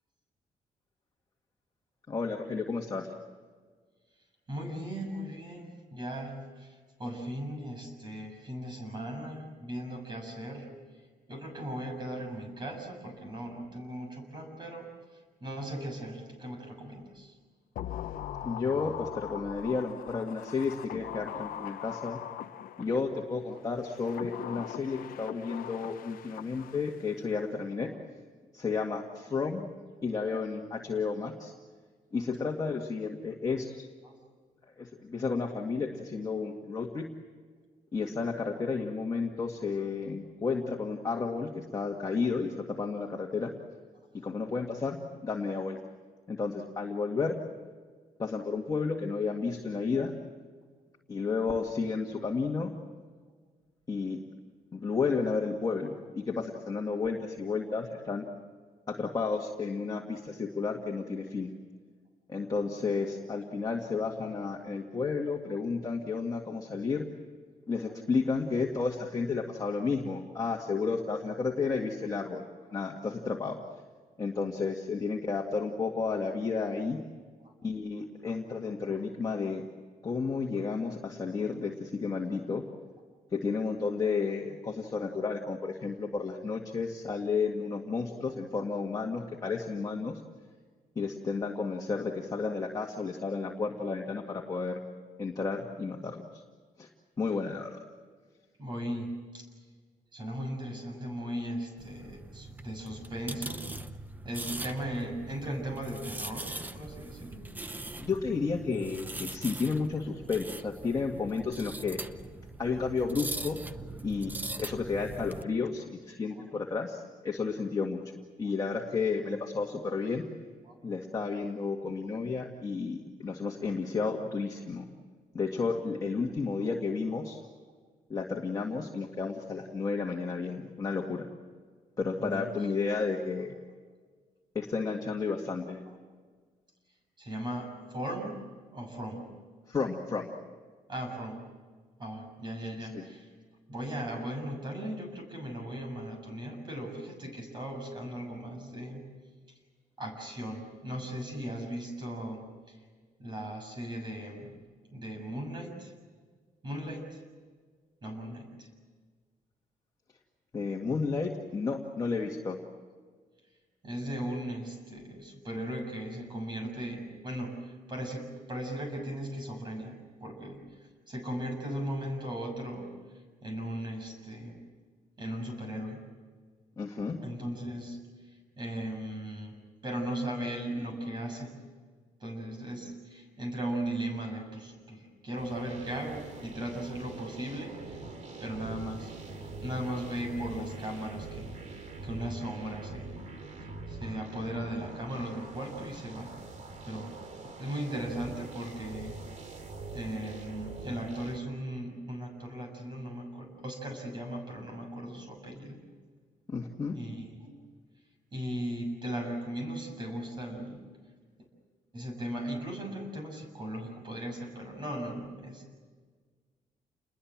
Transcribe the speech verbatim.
Hola Rogelio, ¿cómo estás? Muy bien, muy bien. Ya por fin, este fin de semana, viendo qué hacer. Yo creo que me voy a quedar en mi casa porque no, no tengo mucho plan, pero no sé qué hacer. ¿Tú qué me recomiendas? Yo pues te recomendaría a lo mejor alguna serie si te quieres quedar tranquilo en casa. Yo te puedo contar sobre una serie que he estado viendo últimamente, que de hecho ya la terminé. Se llama From y la veo en H B O Max. Y se trata de lo siguiente, es, es- empieza con una familia que está haciendo un road trip y está en la carretera y en un momento se encuentra con un árbol que está caído y está tapando la carretera y como no pueden pasar, dan media vuelta. Entonces, al volver, pasan por un pueblo que no habían visto en la ida y luego siguen su camino y vuelven a ver el pueblo. ¿Y qué pasa? Que están dando vueltas y vueltas, están atrapados en una pista circular que no tiene fin. Entonces, al final se bajan a- en el pueblo, preguntan qué onda, cómo salir, les explican que toda esta gente le ha pasado lo mismo. Ah, seguro estabas en la carretera y viste el árbol. Nada, estás atrapado. Entonces, se tienen que adaptar un poco a la vida ahí y entra dentro del enigma de cómo llegamos a salir de este sitio maldito que tiene un montón de cosas sobrenaturales, como por ejemplo por las noches salen unos monstruos en forma de humanos que parecen humanos y les intentan convencer de que salgan de la casa o les abran la puerta o la ventana para poder entrar y matarlos. Muy buena, la verdad. Muy, suena muy interesante, muy este su- de suspenso. Es tema, entra en tema de terror, por así decirlo. Yo te diría que, que sí, tiene mucho suspenso, o sea, tiene momentos en los que hay un cambio brusco y eso que te da escalofríos y te sientes por atrás, eso lo he sentido mucho. Y la verdad es que me la he pasado súper bien, la estaba viendo con mi novia y nos hemos enviciado durísimo. De hecho, el el último día que vimos, la terminamos y nos quedamos hasta las nueve de la mañana viendo, una locura. Pero es para darte una Dios. idea de que está enganchando y bastante. ¿Se llama Form o From? From, from, Ah, From. Ah, ya, ya, ya. sí. Voy a, voy a anotarla, yo creo que me la voy a maratonear, pero fíjate que estaba buscando algo más de acción. No sé si has visto la serie de, de Moon Knight. Moonlight. No, Moon Knight. De Moonlight, no, no la he visto. Es de un este superhéroe que se convierte, bueno, parece, pareciera que tiene esquizofrenia, porque se convierte de un momento a otro en un este en un superhéroe. Ujú. Entonces, em, pero no sabe él lo que hace. Entonces es, entra a un dilema de, pues, pues, quiero saber qué hago y trata de hacer lo posible, pero nada más, nada más ve por las cámaras que, que una sombra se, se apodera de la cámara o del cuarto y se va. Pero es muy interesante porque em, el actor es un, un actor latino, no me acuerdo. Oscar se llama, pero no me acuerdo su apellido. Ujú. Y, y te la recomiendo si te gusta el- ese tema. Incluso entra en tema psicológico, podría ser, pero no, no, no. Es,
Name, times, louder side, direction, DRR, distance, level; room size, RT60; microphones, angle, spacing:
voice 1, 2.1-3.1 18.4-22.2 22.8-27.9 28.5-29.7 30.0-31.5 32.1-33.9 34.8-37.0 37.9-43.5 44.2-45.8 46.3-47.4 48.2-50.1 51.1-52.7 53.9-54.2 54.7-58.3 58.9-61.5 62.3-67.1 67.7-72.4 72.7-73.6 74.2-77.0 77.6-79.6 80.0-82.7 83.3-90.2 91.0-94.8 95.2-96.2 96.8-96.9 97.2-97.8 108.0-112.0 112.6-113.6 114.0-114.3 114.6-118.0 118.4-120.2 120.8-124.9 125.3-127.4 128.1-131.3 132.0-133.5 134.5-135.8 139.7-140.3 142.8-143.1 160.5-162.6 176.8-177.2 206.5-207.0, left 4 dB, 25° left, -1 dB, 2.1 m, -32 dB
voice 2, 4.5-10.7 11.3-14.9 15.4-17.3 23.5-23.6 34.0-34.2 77.4-77.5 98.6-99.5 100.1-103.6 104.2-107.4 109.3-109.5 120.7-120.8 132.2-132.5 137.2-138.5 138.7-139.3 140.9-141.4 142.0-143.3 143.7-149.0 150.0-152.8 153.2-154.5 154.9-155.9 156.6-157.2 158.0-158.7 163.8-170.6 171.1-172.9 173.4-174.6 175.2-176.0 177.2-178.0 178.6-181.6 182.2-188.1 188.4-193.1 193.9-196.3 196.8-197.2 197.6-199.2 199.9-205.8 206.9-207.6 208.3-210.8 211.9-215.6, equal, 30° right, 3 dB, 7.0 m, -37 dB
sound 1, 17.8-23.2 23.8-27.1 27.4-27.5, left 11 dB, 85° left, 0.9 m, -41 dB
sound 2, 101.8-115.4, right 2 dB, 10° right, 0.9 m, -41 dB
sound 3, 185.4-201.4, right 3 dB, 55° right, 3.0 m, -44 dB
29.5 x 21.5 x 7.5 m, 1.5 s
cardioid pair, 155°, 14 cm